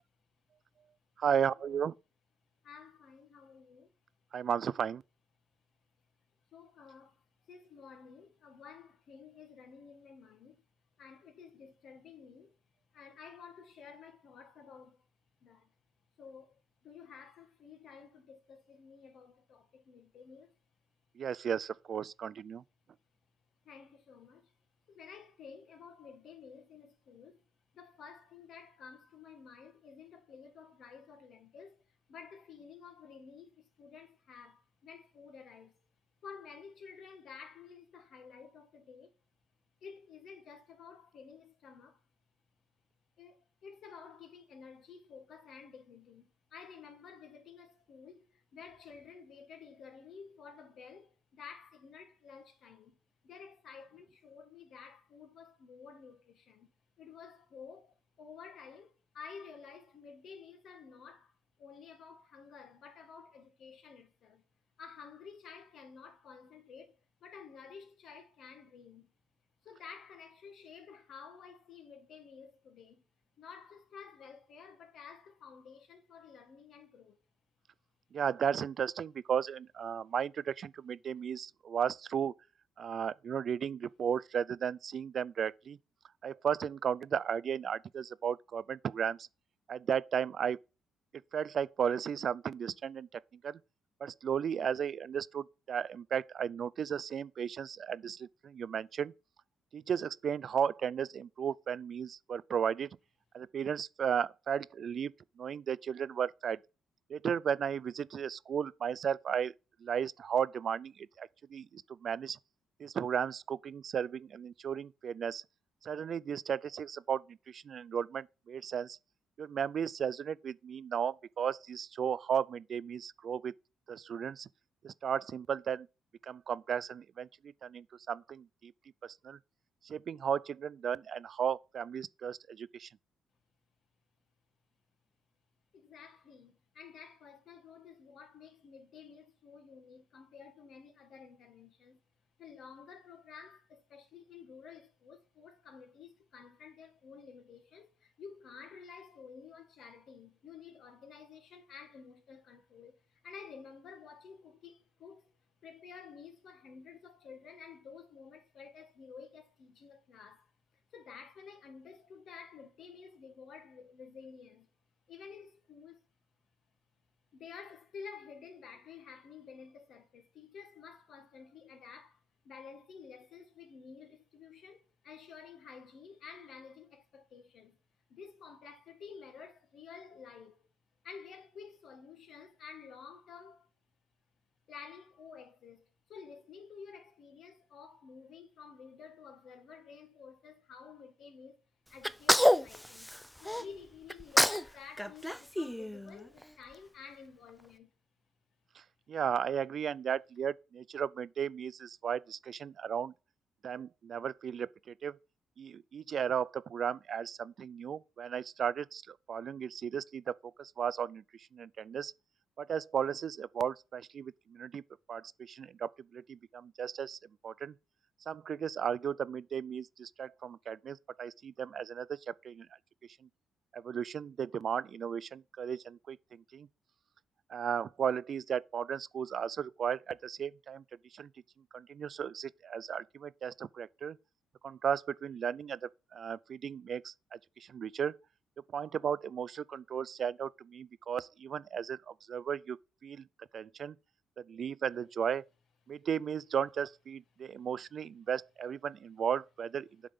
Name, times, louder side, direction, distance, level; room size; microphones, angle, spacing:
voice 1, 1.2-1.9 4.3-5.0 21.2-22.6 78.1-82.3 82.8-85.8 86.2-89.3 89.7-90.6 91.3-93.6 94.0-99.1 99.7-102.9 103.3-106.6 107.1-109.5 109.8-112.4 112.8-115.4 115.8-119.0 119.4-123.5 123.9-124.5 124.8-125.9 126.2-128.7 129.0-129.4 129.8-132.9 198.7-203.1 203.6-205.2 205.6-212.1 212.6-214.8 215.1-217.7 218.2-222.7 223.2-223.3 223.7-226.7 227.5-230.8 231.1-231.3 231.7-234.2 234.6-238.2 238.7-244.0 244.4-245.5 245.9-249.9, right 8 dB, 55° right, 0.3 m, -35 dB
voice 2, 2.6-3.9 6.5-10.6 11.0-12.5 12.9-15.1 15.4-15.7 16.2-20.5 23.6-24.5 24.9-27.4 27.7-35.7 36.2-39.1 39.8-42.0 43.2-52.9 53.2-56.7 57.0-61.3 61.6-64.4 64.8-69.1 69.6-73.0 73.4-77.1 135.7-142.0 142.4-155.4 155.6-160.5 160.9-164.7 165.1-166.0 167.3-172.2 172.4-177.8 178.1-180.7 181.0-183.7 184.7-191.6 191.9-193.1 193.4-197.9, left 6 dB, 70° left, 1.6 m, -52 dB
Sneeze, 192.0-193.6 194.1-194.7 195.0-196.4, left 1 dB, 5° left, 0.4 m, -28 dB
8.3 x 3.6 x 5.6 m
cardioid pair, 90°, 0 cm